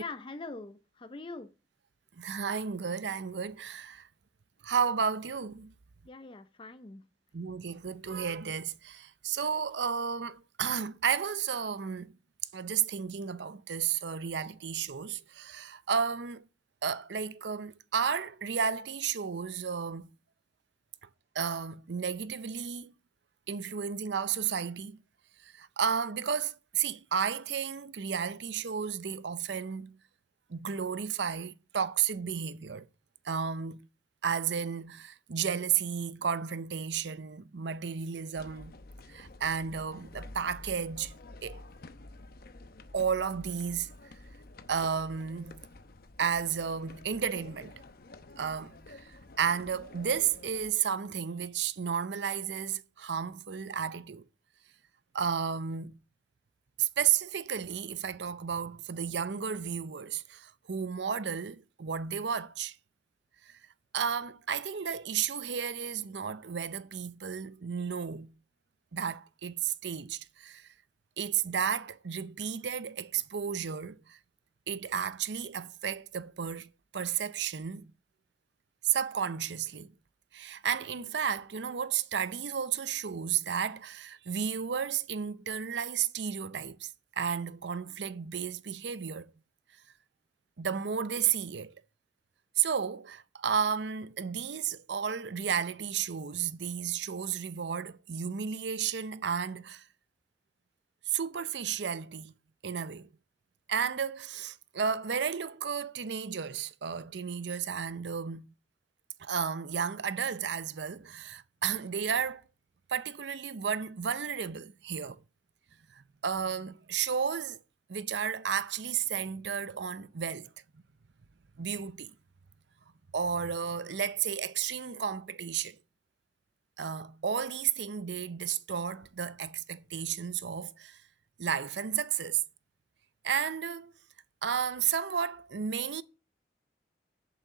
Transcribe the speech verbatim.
Yeah, hello. How are you? I'm good. I'm good. How about you? Yeah, yeah, fine. Okay, good to hear this. So, um, I was um, just thinking about this uh, reality shows. Um, uh, like, um, are reality shows um, um, negatively influencing our society? Um, because, see, I think reality shows they often glorify toxic behavior, um, as in jealousy, confrontation, materialism, and um, the package. i- All of these um, as um, entertainment. Um, and uh, this is something which normalizes harmful attitude. Um, Specifically, if I talk about for the younger viewers who model what they watch. Um, I think the issue here is not whether people know that it's staged. It's that repeated exposure, it actually affects the per- perception subconsciously. And in fact, you know what studies also shows that viewers internalize stereotypes and conflict based behavior the more they see it. So, um, these all reality shows, these shows reward humiliation and superficiality in a way. And uh, uh, when I look at teenagers, uh, teenagers and um, um, young adults as well, they are particularly vul- vulnerable here. Um, shows which are actually centered on wealth, beauty, or uh, let's say extreme competition, uh, all these things they distort the expectations of life and success, and uh, um, somewhat many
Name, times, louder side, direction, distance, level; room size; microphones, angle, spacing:
voice 1, 0.0-1.5 6.1-7.0, left 3 dB, 30° left, 0.6 m, -43 dB
voice 2, 2.2-4.1 4.6-5.7 7.3-12.1 12.5-16.5 16.8-20.1 21.3-22.9 23.5-25.0 25.4-30.0 30.5-32.9 33.2-33.9 34.2-38.7 39.1-41.1 41.4-41.6 42.9-43.9 44.7-45.6 46.2-47.7 48.4-54.2 55.1-56.0 56.8-62.8 63.5-63.6 63.9-68.3 68.9-70.7 71.2-74.2 74.7-77.9 78.8-79.9 80.3-86.9 87.2-89.3 90.6-91.8 92.6-99.9 101.1-102.3 102.6-103.1 103.7-108.5 109.2-112.4 112.9-115.2 115.9-117.6 117.9-120.5 121.6-122.1 123.1-125.8 126.8-131.0 131.4-132.4 133.2-133.9 134.4-136.0, right 7 dB, 70° right, 0.6 m, -32 dB
sound 1, 38.4-50.7, left 2 dB, 55° left, 0.9 m, -50 dB
8.2 x 7.2 x 7.3 m
head